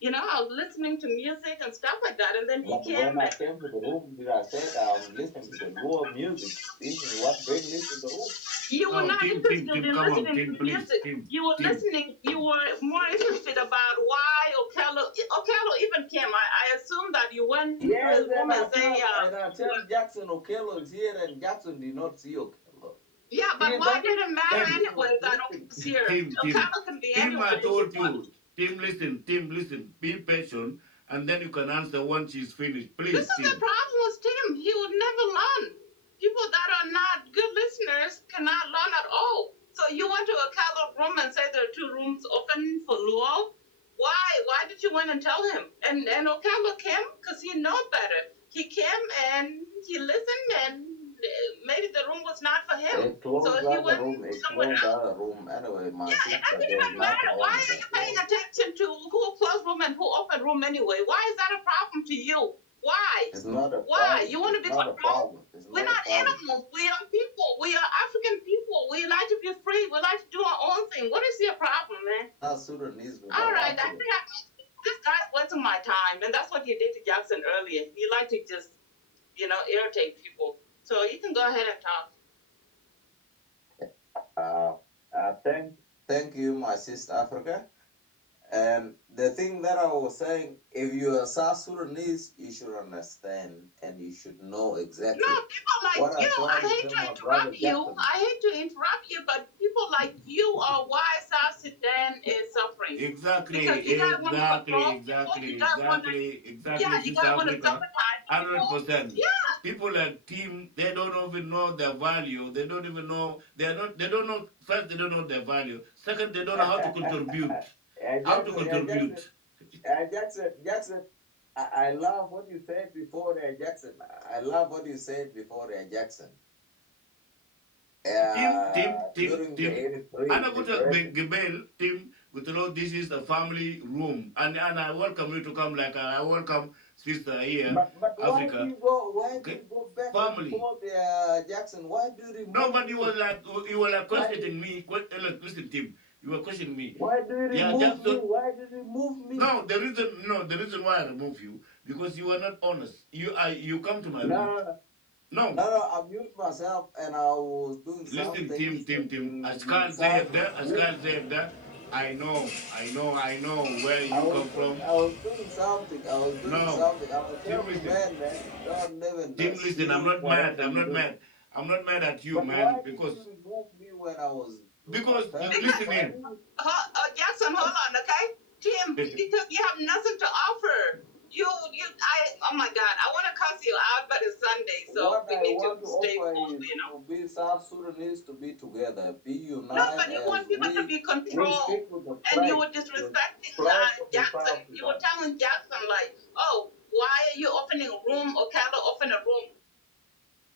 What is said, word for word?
You know, I was listening to music and stuff like that, and then he like came. When I came to the room, I said I was listening to the world music. This is what brings me to the room. You were oh, not Tim, interested Tim, in Tim, listening on, Tim, to please, music. Tim, you were Tim. listening. You were more interested about why Okello. Okello even came. I, I assume that you went. Yes, to and, I say, uh, and I tell Jackson Okello is here, and Jackson did not see Okello. Yeah, but why did it matter anyway that Okello's here? Okello can be anywhere. Tim, I told you. Tim, listen, Tim, listen, be patient, and then you can answer once she's finished. Please, This Tim. is the problem with Tim. He would never learn. People that are not good listeners cannot learn at all. So you went to a Okello room and said there are two rooms open for Luo. Why? Why did you went and tell him? And, and Okello came because he knows better. He came and he listened, and maybe the room was not for him. So he went room, somewhere else. Room. Anyway, my yeah, it doesn't even matter. Why are you paying attention to who closed room and who opened room anyway? Why is that a problem to you? Why? It's not a Why? Problem. You want to be controlled? We're not animals. We are people. We are African people. We like to be free. We like to do our own thing. What is your problem, man? Not Sudanese. All right. I think I, this guy's wasting my time. And that's what he did to Jackson earlier. He liked to just, you know, irritate people. So you can go ahead and talk. Uh, uh, thank, thank you, my sister Africa. And the thing that I was saying, if you are South Sudanese, you should understand and you should know exactly. No, people like you, I hate to interrupt you. I hate to interrupt you, but people like you are why South Sudan is suffering. Exactly, exactly, exactly, exactly, exactly. Yeah, you guys want to sabotage one hundred percent. Yeah. People like Tim, they don't even know their value. They don't even know, they're not, they don't know, first, they don't know their value. Second, they don't know how to contribute. How to contribute. Uh, Jackson, Jackson, I, I love what you said before there, Jackson. I love what you said before there, Jackson. Uh, Tim, Tim, Tim, Tim. And I put a Gebel, Tim, with you know, this is a family room. And and I welcome you to come like I welcome sister here, but, but Africa. Why do you go, why okay. do you go back family. and forth there, Jackson? Why do you remove No, but you were like, you were like questioning me. Listen, Tim. You were questioning me. Why do you remove yeah, just me? Why did you remove me? No, the reason no, the reason why I remove you because you are not honest. You I you come to my no, room. No, no, no, no. I mute myself and I was doing something. Listen, Tim, Tim, Tim. I can't say that. I can't say that. I know, I know, I know where you come from. I was doing something. I was doing no. something. I was telling man, man. Don't never. Tim, listen. I'm not mad. I'm not mad. I'm not mad at you, but man. Why because did you remove me when I was. Because, you listen in. Uh, uh, Jackson, hold on, okay? Tim, because you have nothing to offer. You, you, I, oh my God, I want to cuss you out, but it's Sunday, so what we I need to, to stay cool, you know? To be South Sudanese to be together, be united. No, but you want people we, to be controlled, and you were disrespecting uh, Jackson. You were telling Jackson, like, oh, why are you opening a room, Okello open a room?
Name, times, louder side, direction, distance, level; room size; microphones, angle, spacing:
voice 1, 0.0-3.3 4.6-4.8 5.5-5.6 6.4-11.0 11.3-19.3 19.7-19.8 23.3-27.7 28.0-28.1 33.1-35.8 36.2-39.5 39.8-43.5 44.0-48.2 48.5-53.0 53.4-54.9 56.1-62.5 62.8-63.3 63.9-65.3 65.7-72.3 73.3-74.4 74.8-78.6 79.4-80.1 80.4-80.5 80.9-82.0 95.1-103.0 103.7-104.9 105.2-106.1 106.8-108.2 108.5-108.7 109.2-109.6 175.5-175.8 176.6-178.3 178.6-181.0 181.3-185.7 186.0-186.9 189.7-191.7 192.2-196.1 196.3-199.6, left 5 dB, 80° left, 0.6 m, -27 dB
voice 2, 2.6-6.5 6.8-8.3 17.8-22.5 22.8-22.9 23.6-24.0 24.5-25.6 52.9-58.2 63.3-64.3 64.6-65.3 65.7-66.3 72.4-73.7 84.4-84.7 85.1-85.7 86.1-87.6 88.4-95.4 95.9-97.7 116.5-117.1 117.5-117.6 118.0-119.2 119.8-121.0 121.6-126.3 128.0-130.9 137.7-140.3 140.6-143.1 144.1-144.5 146.9-149.4 154.2-154.7 155.5-160.8 164.1-171.0 172.3-176.3 184.9-190.8 191.3-192.6 193.0-193.1 193.6-193.9 194.1-194.6 194.8-194.9, left 1 dB, ahead, 1.0 m, -30 dB
voice 3, 8.9-11.2 11.6-11.8 12.3-12.4 24.5-24.7 25.8-26.6 27.2-28.2 28.6-30.7 31.1-33.6 103.0-107.8 108.3-109.2 109.6-117.5 118.2-119.1 128.3-129.8 130.3-132.1 132.3-136.7 137.0-137.8 138.2-138.7 139.4-139.5 140.1-140.6 142.5-145.9 146.2-146.9 147.5-148.2 149.4-151.6 151.8-154.5 155.3-155.6 158.1-161.5 161.9-164.8 166.4-166.8 167.5-168.0 169.4-171.1 171.5-173.1 174.9-176.1 179.0-179.1, right 2 dB, 65° right, 1.1 m, -29 dB
sound 1, 160.0-168.9, left 3 dB, 35° left, 0.7 m, -42 dB
3.1 x 2.1 x 2.4 m
head